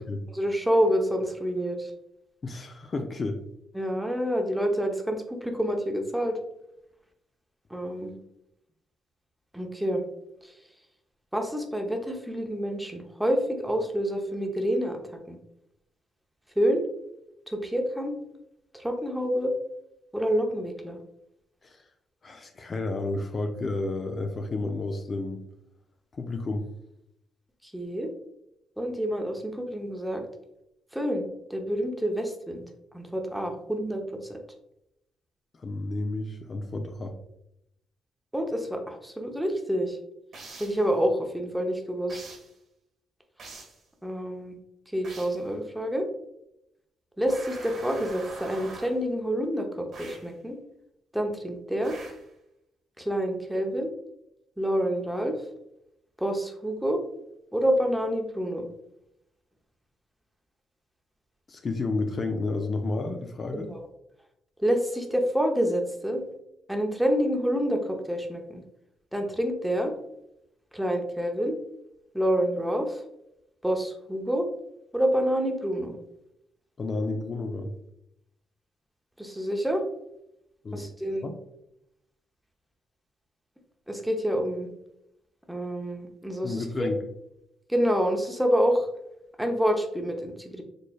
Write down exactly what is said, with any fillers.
Okay. Unsere Show wird sonst ruiniert. Okay. Ja, ja, ja, die Leute, das ganze Publikum hat hier gezahlt. Ähm, okay. Was ist bei wetterfühligen Menschen häufig Auslöser für Migräneattacken? Föhn, Topierkamm, Trockenhaube oder Lockenwickler? Keine Ahnung, ich frage äh, einfach jemanden aus dem Publikum. Okay. Und jemand aus dem Publikum sagt, Föhn, der berühmte Westwind. Antwort A, hundert Prozent. Dann nehme ich Antwort A. Und es war absolut richtig. Hätte ich aber auch auf jeden Fall nicht gewusst. Ähm, okay, tausend-Euro-Frage. Lässt sich der Vorgesetzte einen trendigen Holunder-Cocktail schmecken, dann trinkt der Klein Calvin, Lauren Ralph, Boss Hugo oder Banani Bruno. Es geht hier um Getränk, ne? Also nochmal die Frage. Genau. Lässt sich der Vorgesetzte einen trendigen Holunder-Cocktail schmecken, dann trinkt der Klein Calvin, Lauren Ralph, Boss Hugo oder Banani Bruno. Banani Bruno, ja. Bist du sicher? Hast du den... Ja. Es geht ja um ähm, so um Getränk. Genau, und es ist aber auch ein Wortspiel mit Integrität.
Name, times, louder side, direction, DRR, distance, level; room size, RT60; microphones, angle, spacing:
voice 1, 0.4-1.9 3.7-6.3 7.7-8.1 9.5-10.0 11.3-15.0 15.3-15.4 16.6-16.8 17.5-18.1 18.7-19.5 20.1-21.0 27.7-28.1 28.8-30.2 30.9-31.2 31.5-32.6 32.9-34.0 34.3-34.4 38.3-40.0 40.6-42.2 44.0-44.6 44.9-46.0 47.2-50.6 51.1-51.9 53.0-53.9 54.6-55.4 56.2-57.0 57.5-58.7 63.5-63.8 64.6-66.2 66.7-68.6 69.1-69.9 70.7-71.6 72.1-73.0 73.6-74.5 74.9-76.0 79.2-79.8 80.7-81.3 83.9-84.7 85.5-86.9 87.7-88.9 89.4-90.6, equal, 5° right, 3 dB, 0.6 m, -27 dB
voice 2, 2.4-3.4 21.6-21.9 22.2-25.4 26.1-26.7 35.5-37.1 61.5-63.7 76.8-77.7 80.6-80.9 81.2-81.3 86.4-87.0, left 3 dB, 40° left, 5 dB, 0.4 m, -31 dB
sound 1, 40.3-40.9 42.1-42.5 43.4-43.8 45.0-45.5 47.3-49.0 49.9-50.3 51.8-52.3, right 3 dB, 55° right, 1.3 m, -44 dB
4.3 x 3.2 x 2.2 m, 0.82 s
cardioid pair, 90°, 0 cm